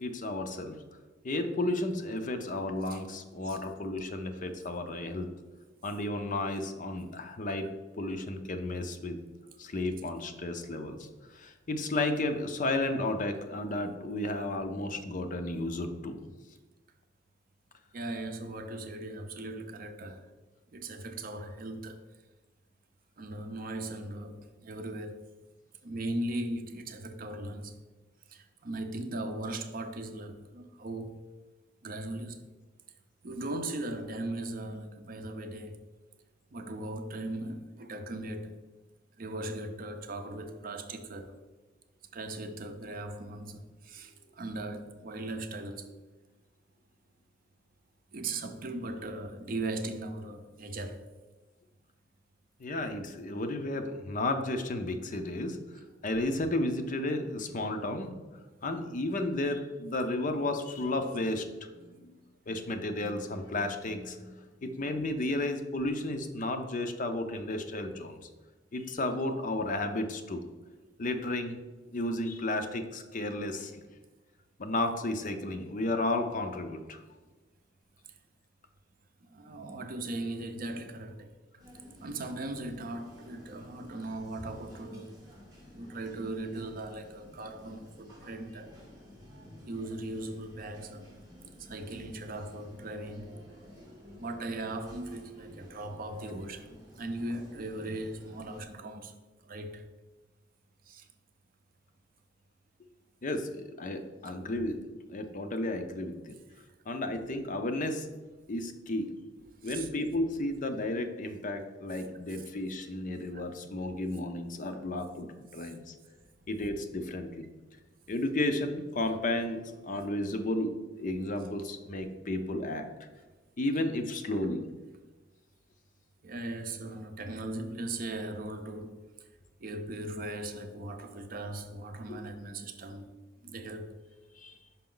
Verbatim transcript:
it's ourselves. Air pollution affects our lungs, water pollution affects our health, and even noise and light pollution can mess with sleep and stress levels. It's like a silent attack uh, that we have almost gotten used to. Yeah, yeah. So what you said is absolutely correct. Uh, it affects our health and uh, noise and uh, everywhere. Mainly, it, it affects our lungs. And I think the worst part is like how gradual is. You don't see the damage uh, like by the way day, but over time uh, it accumulate. Rivers get uh, choked with plastic, uh, skies with uh, gray of months, and uh, wildlife struggles. It's subtle but uh, devastating our uh, nature. Yeah, it's everywhere, not just in big cities. I recently visited a small town, and even there, the river was full of waste, waste materials and plastics. It made me realize pollution is not just about industrial zones; it's about our habits too. Littering, using plastics carelessly, but not recycling. We are all contribute. Uh, what you're saying is exactly correct. And sometimes it hard, it hard to know what about to do. You try to reduce the like a carbon footprint, uh, use reusable bags, uh, cycle instead of uh, driving. But I often feel like a drop of the ocean, and you have to every small action counts, right? Yes, I agree with. I totally agree with you, and I think awareness is key. When people see the direct impact, like dead fish in a river, smoky mornings, or blocked drains, it hits differently. Education, campaigns, and visible examples make people act, even if slowly. Yeah, yes, uh, technology plays a role too. Air purifiers like water filters, water management system, they help.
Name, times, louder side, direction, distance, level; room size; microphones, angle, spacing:
voice 1, 0.0-0.7 1.2-5.3 5.8-7.7 8.0-9.2 9.6-11.1 11.3-16.2 52.6-55.6 56.0-58.1 58.6-61.4 61.7-62.1 62.5-64.3 64.6-68.2 68.7-70.4 71.0-71.6 71.9-73.7 74.6-77.0 103.2-104.8 105.1-106.3 106.9-108.1 108.5-109.2 109.6-115.8 116.5-117.4 118.1-122.8 123.6-124.6 132.1-132.2 134.4-134.5, left 2 dB, 45° left, 0.6 m, -33 dB
voice 2, 17.9-20.3 20.7-22.1 23.2-25.2 25.8-27.8 28.3-31.3 31.8-32.4 33.2-35.8 36.5-38.6 39.2-41.4 42.1-45.9 48.1-51.1 79.2-81.3 82.0-85.2 85.7-88.8 89.6-91.1 91.6-93.4 94.2-99.2 99.4-99.9 100.9-101.1 109.6-109.9 112.3-112.4 113.3-113.4 114.7-114.8 119.1-119.2 124.3-124.5 126.2-129.0 129.6-133.1 133.4-133.9, right 2 dB, 50° right, 0.6 m, -38 dB
sound 1, 81.6-98.6, equal, 20° right, 1.9 m, -51 dB
5.7 x 5.2 x 3.8 m
head